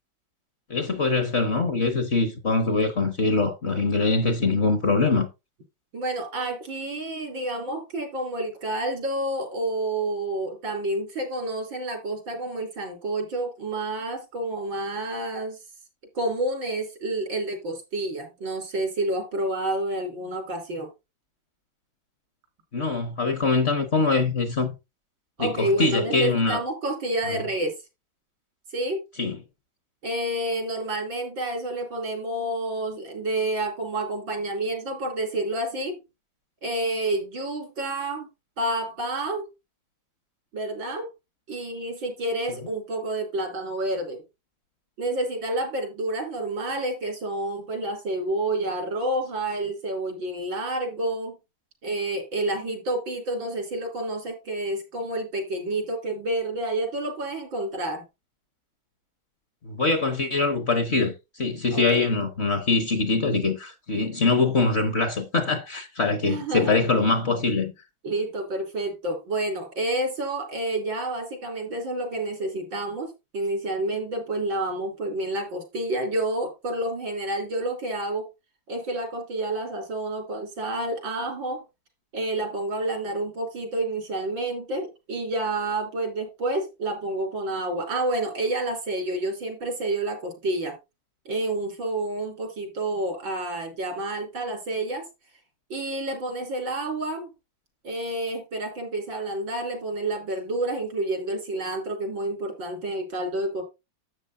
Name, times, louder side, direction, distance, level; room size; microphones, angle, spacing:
voice 1, 0.7-5.3 22.7-24.7 25.4-26.6 29.2-29.4 59.6-67.7, left 3 dB, 45° left, 1.0 m, -23 dB
voice 2, 5.9-15.6 16.1-20.9 25.4-27.7 28.7-29.0 30.0-36.0 36.6-38.3 38.6-39.5 40.5-41.1 41.5-44.2 45.0-51.4 51.8-58.0 61.7-62.1 66.2-66.8 68.0-78.3 78.7-81.6 82.1-90.8 91.3-95.0 95.7-97.3 97.8-103.6, right 1 dB, 80° right, 3.8 m, -29 dB
12.0 x 8.1 x 2.5 m
omnidirectional pair, 2.1 m